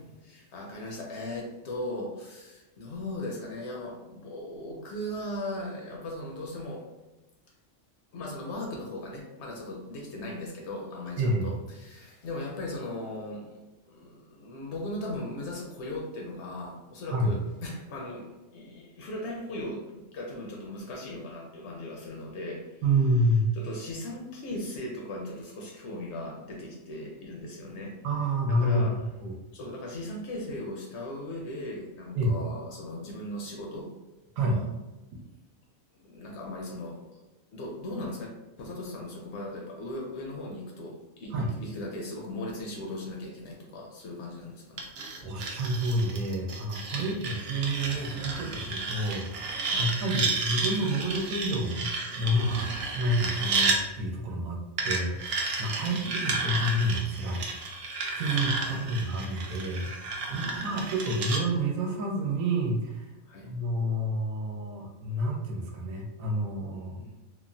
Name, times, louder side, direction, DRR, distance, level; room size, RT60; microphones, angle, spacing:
voice 1, 0.2-6.9 8.1-13.6 13.8-22.8 23.5-28.0 28.5-29.0 29.5-33.9 34.4-34.7 36.0-37.2 37.5-38.3 38.6-44.9 46.9-47.0 47.7-48.7 49.6-49.9 52.5-52.8 55.8-56.1 58.6-58.9 60.4-60.8 63.3-63.5 67.0-67.1, left 1 dB, 65° left, 0 dB, 0.8 m, -38 dB
voice 2, 11.2-11.5 17.1-17.3 22.8-23.6 28.0-28.9 29.2-29.3 32.2-32.3 34.4-34.6 41.3-41.5 45.2-51.9 52.2-57.4 58.1-63.1 63.4-67.0, right 1 dB, 85° right, 0 dB, 1.0 m, -29 dB
sound 1, 44.8-53.8 54.8-61.4, right 3 dB, 65° right, 0.6 m, -32 dB
3.0 x 2.0 x 2.5 m, 1.1 s
omnidirectional pair, 1.4 m